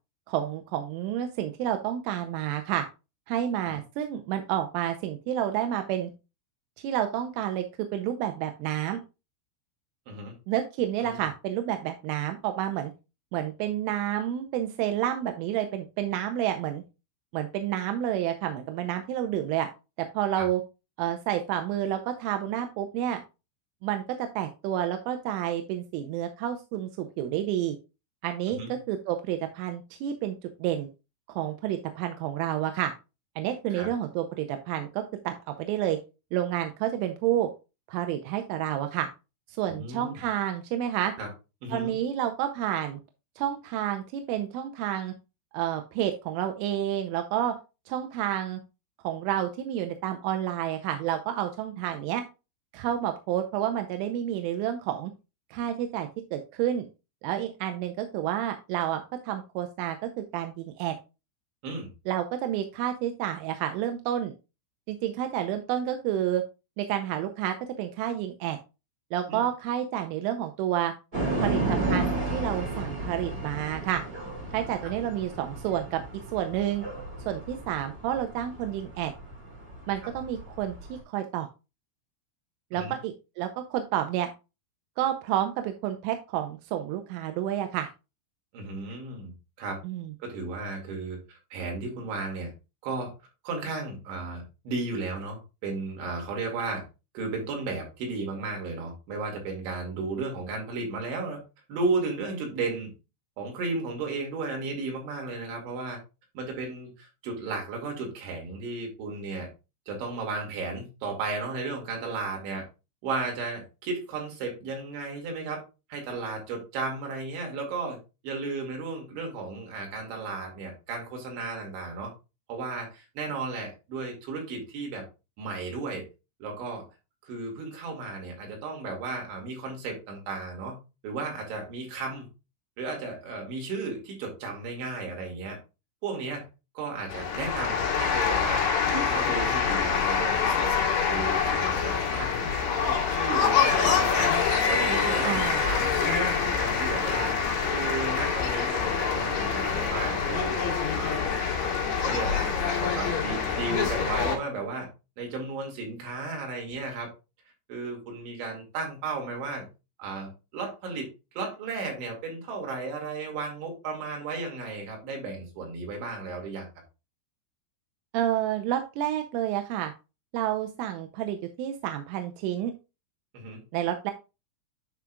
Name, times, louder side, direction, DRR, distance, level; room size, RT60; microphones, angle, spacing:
voice 1, 0.3-2.8 3.3-6.1 6.8-7.6 7.9-9.0 10.5-12.9 13.3-16.8 17.3-19.7 20.1-20.6 21.0-23.2 23.8-27.8 28.2-30.9 31.4-32.9 33.4-36.0 36.3-37.5 37.9-39.1 39.6-41.1 41.7-43.0 43.4-45.1 45.5-47.5 47.9-48.6 49.0-52.2 52.7-55.1 55.5-56.9 57.2-61.0 62.1-64.3 64.9-66.4 66.8-68.6 69.1-70.9 71.4-74.0 74.5-76.0 76.3-76.9 77.3-79.1 79.9-81.5 82.7-84.3 85.0-87.9 89.8-90.1 145.2-145.6 168.1-169.9 170.3-172.7 173.7-174.1, right 11 dB, 85° right, 7 dB, 3.1 m, -29 dB
voice 2, 10.1-10.4 11.0-11.3 20.4-20.5 28.5-28.7 33.7-33.9 39.7-40.2 41.2-41.3 41.6-41.9 61.6-61.9 69.3-69.4 74.8-74.9 80.0-80.1 82.7-83.0 88.5-89.3 89.6-89.8 90.2-92.5 92.8-93.1 93.4-96.8 97.1-101.4 101.7-102.9 103.4-106.0 106.3-109.5 109.9-112.6 113.0-115.6 115.9-118.0 118.2-122.1 122.5-125.0 125.4-126.1 126.4-126.9 127.2-130.8 131.0-132.3 132.8-135.6 136.0-136.5 136.8-142.5 142.9-144.3 144.7-147.4 147.7-150.6 150.9-151.2 151.6-154.9 155.2-157.1 157.7-159.7 160.0-166.7 173.3-173.6, right 3 dB, 70° right, 0 dB, 4.5 m, -34 dB
sound 1, 71.1-81.0, right 2 dB, 30° right, 1.0 m, -33 dB
sound 2, 137.1-154.4, left 6 dB, 55° left, 3.6 m, -26 dB
9.9 x 5.8 x 2.3 m, 0.28 s
omnidirectional pair, 5.7 m